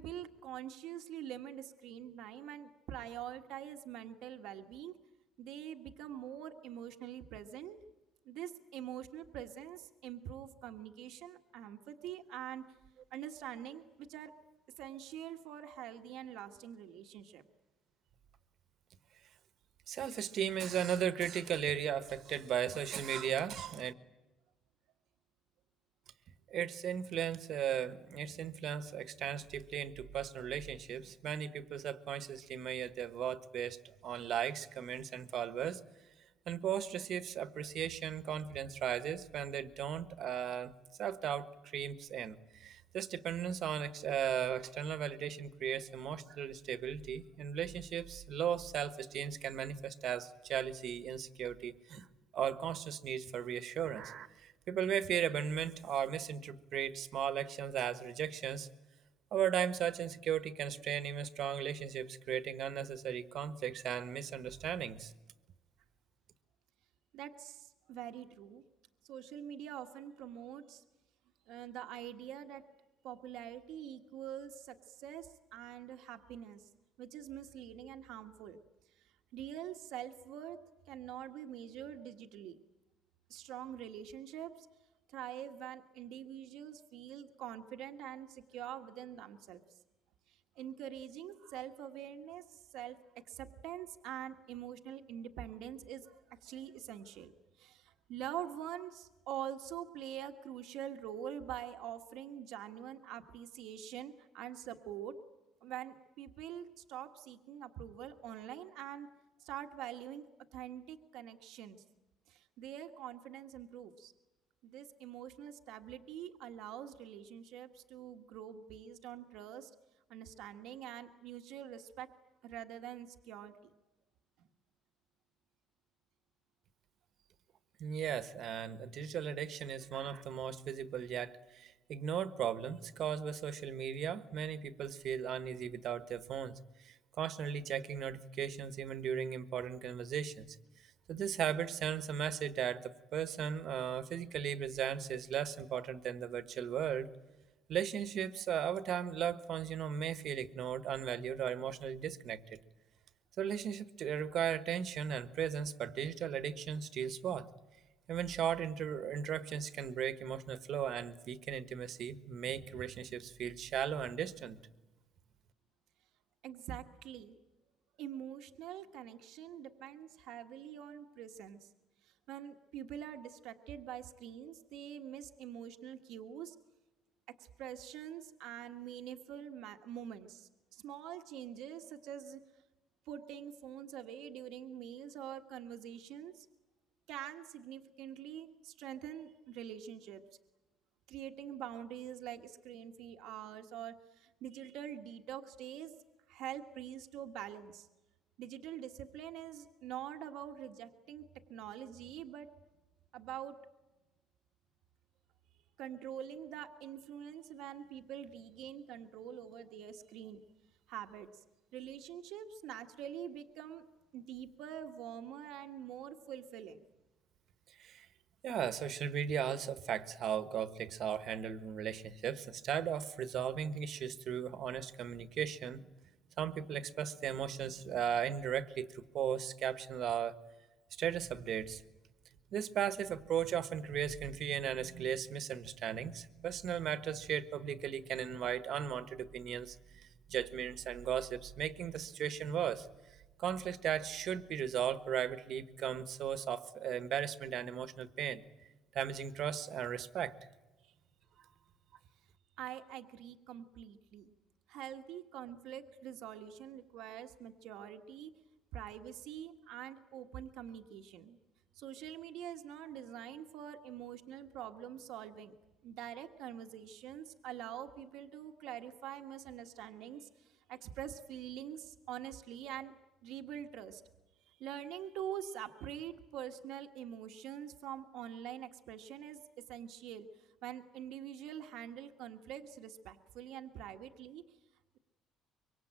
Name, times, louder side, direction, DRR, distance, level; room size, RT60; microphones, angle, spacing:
voice 1, 0.0-4.9 5.4-7.8 8.2-12.6 13.1-14.3 14.8-17.4 67.1-68.6 69.1-70.8 71.5-72.6 73.0-76.7 77.0-78.6 78.9-80.6 80.9-82.6 83.3-84.7 85.1-89.8 90.3-97.3 97.6-105.1 105.6-109.1 109.4-111.8 112.3-114.1 114.6-119.7 120.1-122.1 122.4-123.7 124.4-124.5 166.4-167.3 168.0-171.7 172.0-176.5 177.4-182.4 183.0-186.5 187.1-190.2 191.1-195.9 196.3-197.9 198.4-202.5 203.1-203.6 205.8-210.4 210.9-211.4 211.7-213.8 214.1-216.8 250.8-250.9 252.6-254.3 254.7-258.3 258.7-261.4 261.7-265.5 265.8-272.9 273.2-274.0 274.4-284.6, right 10 dB, 75° right, 5 dB, 1.5 m, -45 dB
voice 2, 19.9-23.9 26.5-35.8 36.5-40.7 41.0-52.1 52.3-58.7 59.3-65.1 127.8-140.6 141.1-147.1 147.7-152.6 153.4-157.5 158.1-164.6 217.8-218.1 218.4-225.8 226.4-230.4 231.0-231.8 232.5-242.9 243.4-248.4 248.9-250.3, right 9 dB, 50° right, 13 dB, 1.4 m, -37 dB
25.0 x 24.0 x 8.9 m, 1.1 s
cardioid pair, 160°, 0 cm